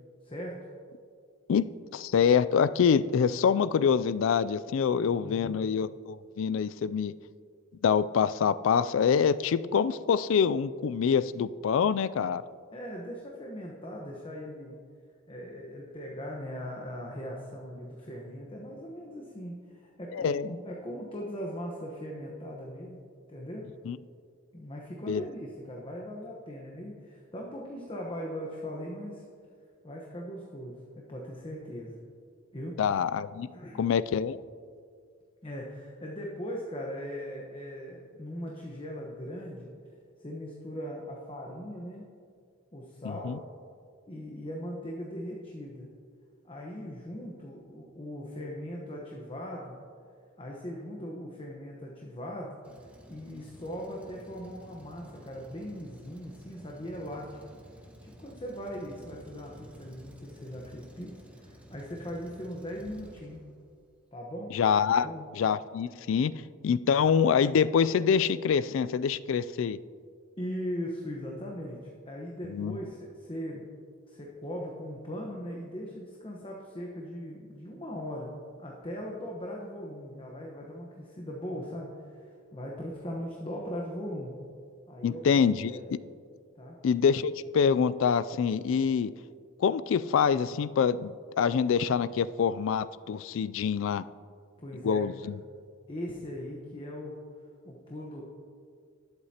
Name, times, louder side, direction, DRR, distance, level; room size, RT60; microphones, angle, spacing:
voice 1, 0.2-0.6 5.2-5.6 12.7-14.8 15.3-23.0 23.3-23.7 24.5-29.2 29.8-30.8 31.1-31.9 32.5-32.7 33.5-33.8 35.4-39.7 40.2-42.1 42.7-43.4 44.1-45.9 46.4-49.8 50.4-52.6 53.1-57.3 58.0-63.4 64.1-64.5 65.0-65.3 70.4-73.7 74.1-78.3 78.6-84.4 84.9-85.8 86.6-86.8 94.6-95.0 95.9-97.1 97.6-98.2, equal, 25° left, -2 dB, 1.1 m, -39 dB
voice 2, 1.9-7.1 7.8-12.4 20.1-20.6 23.9-24.0 25.1-25.2 32.8-33.5 33.8-34.4 43.0-43.4 64.5-65.1 65.3-66.3 66.6-69.8 72.5-72.8 85.0-86.0 86.8-89.1 89.6-94.1 94.8-95.4, left 7 dB, 65° left, 16 dB, 0.3 m, -25 dB
Truck, 52.6-63.8, equal, 5° right, 1.1 m, -52 dB
19.5 x 8.0 x 2.9 m, 2.2 s
head